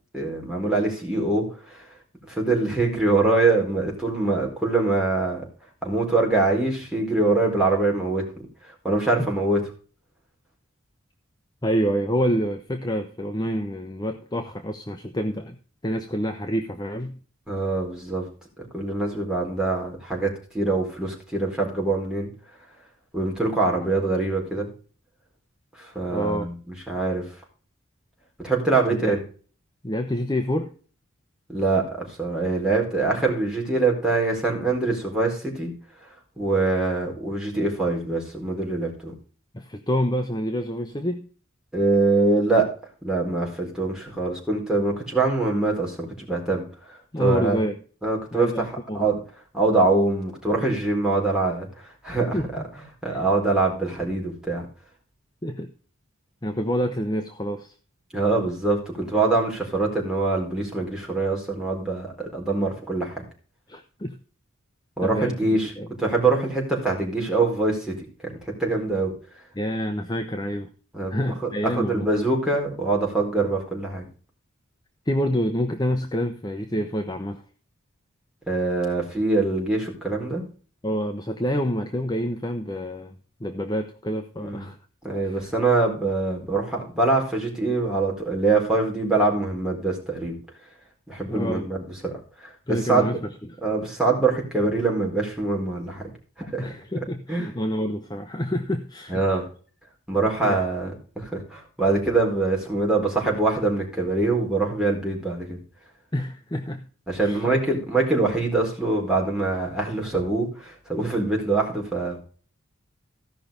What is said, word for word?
آه، معمول عليه سي اي او. فضل يجري ورايا ما- طول ما كل ما اموت وارجع اعيش يجري ورايا بالعربيه يموتني، وانا مش عارف اموته. ايوه ايوه، هو الفكره في الاونلاين إن الوقت متاخر اصلا عشان تبدا، الناس كلها حريفه، فاهم. اه بالظبط، كل الناس بيبقى عندها حاجات كتيره وفلوس كتيره مش عارف جابوها منين، ويمتلكوا عربيات غريبه كده. اه. فمش عارف. بتحب تلعب ايه طب تاني؟ لعبت جي تي اي فور؟ لا بصراحه يعني لعبت اخر جي تي اي لعبتها هي سان اندريس وفايس سيتي و... وجي تي اي خمسة، بس هم دول اللي لعبتهم. قفلتهم بقى، سان اندرياس وفايس سيتي؟ أه لا لا، ما قفلتهمش خالص، كنت ما كنتش بعمل مهمات اصلا، ما كنتش بهتم. كنت انا برضه زيك. أه كنت عايز بفتح اقفلهم. اقعد أقعد اعوم، كنت بروح الجيم اقعد العب اقعد العب بالحديد وبتاع. انا كنت بقعد اقتل الناس وخلاص. اه بالظبط، كنت بقعد اعمل شفرات ان هو البوليس ما يجريش ورايا اصلا، واقعد بقى ادمر في كل حاجه. انا واروح فاكر. الجيش، كنت بحب اروح الحته بتاعت الجيش قوي في فايس سيتي، كانت حته جامده قوي. يا انا فاكر، ايوه. اخد ايام اخد والله. البازوكا واقعد افجر بقى في كل حاجه. في برضه ممكن تعمل نفس الكلام في جي تي اي فايف عامه. آه في الجيش والكلام ده. اه بس هتلاقيهم هتلاقيهم جايين، فاهم، بدبابات وكده ف مم. أي بس انا ب- بروح بلعب في جي تي اي على طول، اللي هي خمسة دي بلعب مهمات بس تقريبا. بحب اه. المهمات بصراحة. بس كده كده ساعات معاك فشخ. آه، بس ساعات بروح الكباري لما يبقاش في مهمة ولا حاجة. وانا برضه بصراحه. اه بروح لا. آه، بعد كده ب- اسمه ايه ده، بصاحب واحدة من الكباريه وبروح بيها البيت بعد كده. عشان مايكل مايكل وحيد اصله، بعد ما اهله سابوه سابوه في البيت لوحده.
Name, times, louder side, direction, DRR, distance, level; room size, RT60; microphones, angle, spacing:
voice 1, 0.1-1.9 2.2-5.4 5.8-8.2 8.8-9.6 17.5-18.2 18.7-22.3 23.1-24.7 25.8-27.2 28.4-29.2 31.5-35.7 36.4-39.1 41.7-42.7 43.0-47.6 48.0-48.6 48.9-49.2 49.5-52.6 53.0-54.7 58.1-63.2 65.0-65.7 66.0-67.9 68.2-69.1 70.9-71.1 71.6-74.1 78.5-80.5 84.3-84.7 85.0-90.4 91.1-93.2 93.6-96.0 96.4-96.7 97.3-97.5 99.1-99.4 100.1-105.6 107.1-112.2, right 3 dB, 5° right, -2 dB, 4.3 m, -24 dB
voice 2, 11.6-15.6 15.8-17.2 23.7-23.9 26.1-26.5 28.9-29.2 29.8-30.7 39.5-41.3 47.1-47.8 48.3-49.1 52.3-52.5 53.1-53.2 55.4-55.7 56.4-57.7 63.7-64.2 65.0-65.4 65.8-65.9 69.6-70.7 71.1-72.1 75.1-77.4 80.8-84.8 85.2-85.5 91.3-91.7 92.7-93.2 93.5-93.6 96.6-99.2 100.4-100.6 106.1-106.9 107.2-107.6, equal, 20° left, 5 dB, 0.9 m, -27 dB
15.5 x 5.9 x 5.1 m, 0.40 s
head